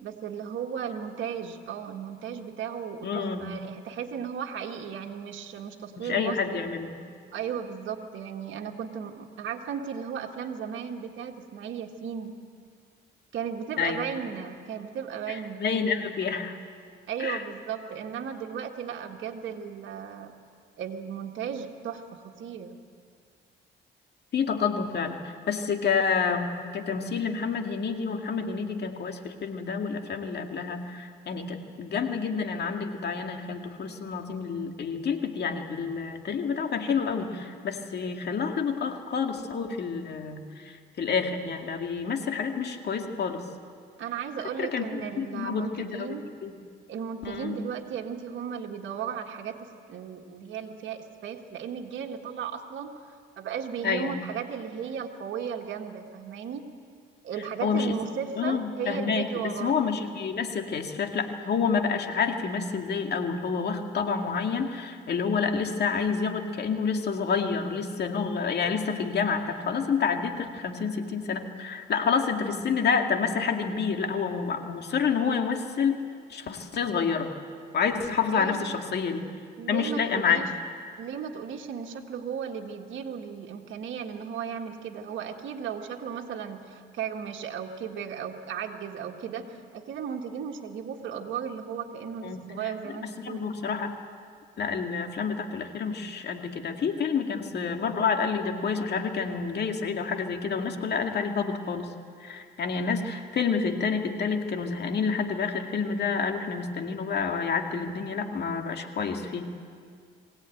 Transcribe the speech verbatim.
بس اللي هو المونتاج اه المونتاج بتاعه تحفة، امم. يعني تحس ان هو حقيقي، يعني مش مش مش تصوير اي حد مصري. يعمله. ايوه بالظبط، يعني انا كنت م- عارفة انت اللي هو افلام زمان بتاعت اسماعيل ياسين، كانت بتبقى ايوه، باينة كانت بتبقى باينة. باين قوي فيها. ايوه بالظبط، انما دلوقتي لا بجد ال- المونتاج تحفة خطير. في تقدم فعلا، بس ك... كتمثيل لمحمد هنيدي، ومحمد هنيدي كان كويس في الفيلم ده والافلام اللي قبلها، يعني كانت جامده جدا. يعني عندك بتاع يانا يا خالد، وفول الصين العظيم، ال- الجيل بت... يعني التاريخ بتاعه كان حلو قوي، بس خلاها هبط آه خالص قوي في ال... في الاخر، يعني بقى بيمثل حاجات مش كويسه خالص. انا عايزة فاكره اقولك كان في ان فيلم هبط كده المنتجين قوي. المنتجين دلوقتي يا بنتي هم اللي بيدوروا على الحاجات الس- اللي هي اللي فيها اسفاف، لان الجيل اللي طلع اصلا ما بقاش بيهمه ايوه، الحاجات اللي هي القوية الجامدة، فاهماني؟ الحاجات هو مش إس... المسفة مم، هي اللي بتيجي فهماكي، بس هو وراها. مش بيمثل كإسفاف، لا هو ما بقاش عارف يمثل زي الأول، هو واخد طبع معين، اللي هو لا لسه عايز يقعد كأنه لسه صغير، لسه نغ... يعني لسه في الجامعة. طب خلاص انت عديت ال خمسين ستين سنة، لا خلاص انت في السن ده، طب مثل حد كبير، لا هو مصر ان هو يمثل شخصية صغيرة، وعايز يحافظ على نفس بالظبط. الشخصية دي، ده ليه مش ما لايقة تقوليش معاه. ليه ما تقوليش ان شكله هو اللي بيديله الامكانيه لان هو يعمل كده؟ هو اكيد لو شكله مثلا كرمش او كبر او عجز او كده، اكيد المنتجين مش هيجيبوه في الادوار اللي هو كانه لسه مم. صغير زي لا ما انت بس برضه بتقولي. بصراحة، لا الافلام بتاعته الاخيره مش قد كده. في فيلم كان ص- برضه قاعد قال لي ده كويس، مش عارفه كان جاي صعيدي او حاجه زي كده، والناس كلها قالت عليه هابط خالص. يعني الناس فيلم في التاني في التالت كانوا زهقانين، لحد ما اخر فيلم ده قالوا احنا مستنينه بقى ويعدل الدنيا، لا ما بقاش كويس فيه.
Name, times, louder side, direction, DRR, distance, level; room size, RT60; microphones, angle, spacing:
voice 1, 0.0-6.6 7.3-12.3 13.3-15.6 17.1-20.3 20.8-22.8 44.0-46.2 46.9-56.6 57.2-59.9 78.3-78.7 79.6-80.5 81.0-93.5, right 7 dB, 70° right, 1 dB, 1.8 m, -35 dB
voice 2, 3.0-3.5 6.0-6.9 13.8-14.1 15.3-16.6 17.2-17.4 24.3-43.4 44.6-46.5 47.2-47.6 53.8-54.2 57.6-57.9 58.4-76.0 76.3-77.3 77.7-79.3 79.7-80.5 92.2-92.5 93.0-94.0 94.6-101.9 102.2-109.5, left 5 dB, 55° left, 4 dB, 2.2 m, -29 dB
22.0 x 17.5 x 9.2 m, 2.2 s
cardioid pair, 90°, 20 cm